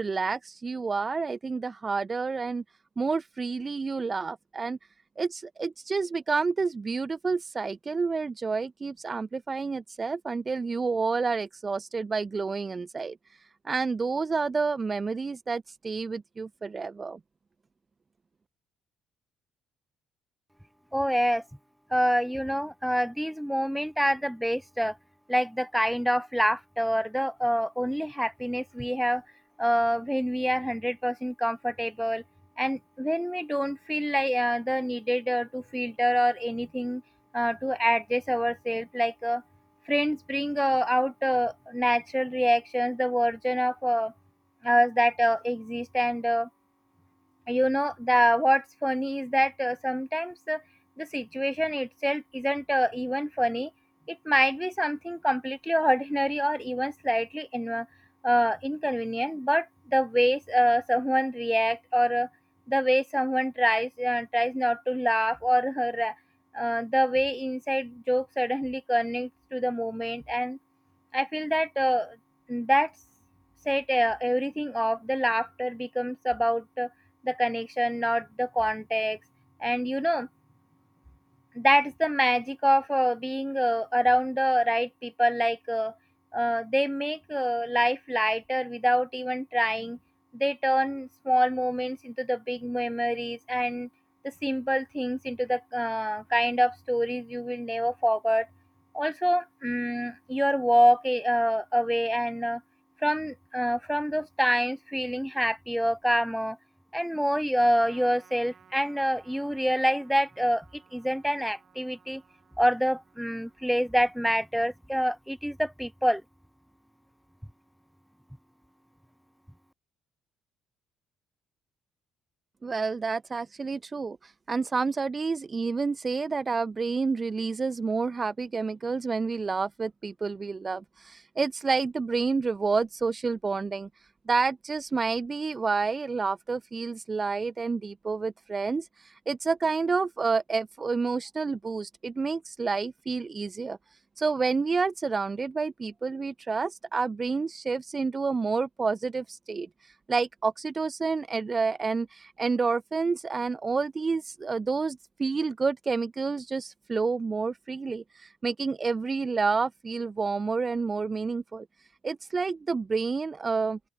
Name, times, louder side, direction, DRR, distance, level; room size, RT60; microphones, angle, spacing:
voice 1, 0.0-2.6 3.0-4.8 5.2-13.2 13.6-17.2 122.6-133.9 134.3-143.8 144.2-161.7 162.0-163.8, right 4 dB, 25° right, 0.4 m, -29 dB
voice 2, 20.9-21.4 21.9-25.0 25.3-29.2 29.6-32.2 32.6-37.0 37.3-39.4 39.9-44.1 44.6-46.5 47.5-50.6 51.0-53.7 54.1-57.9 58.2-62.3 62.7-66.1 66.5-70.6 71.1-72.2 72.5-72.9 73.7-76.9 77.2-79.2 79.6-80.3 81.5-85.9 86.3-90.0 90.3-93.9 94.2-98.5 98.9-102.6 103.0-106.6 106.9-112.2 112.6-116.2, equal, ahead, 0.7 m, -26 dB
Trumpet, 107.8-114.5, right 8 dB, 50° right, 8.0 m, -59 dB
open air
cardioid pair, 115°, 0 cm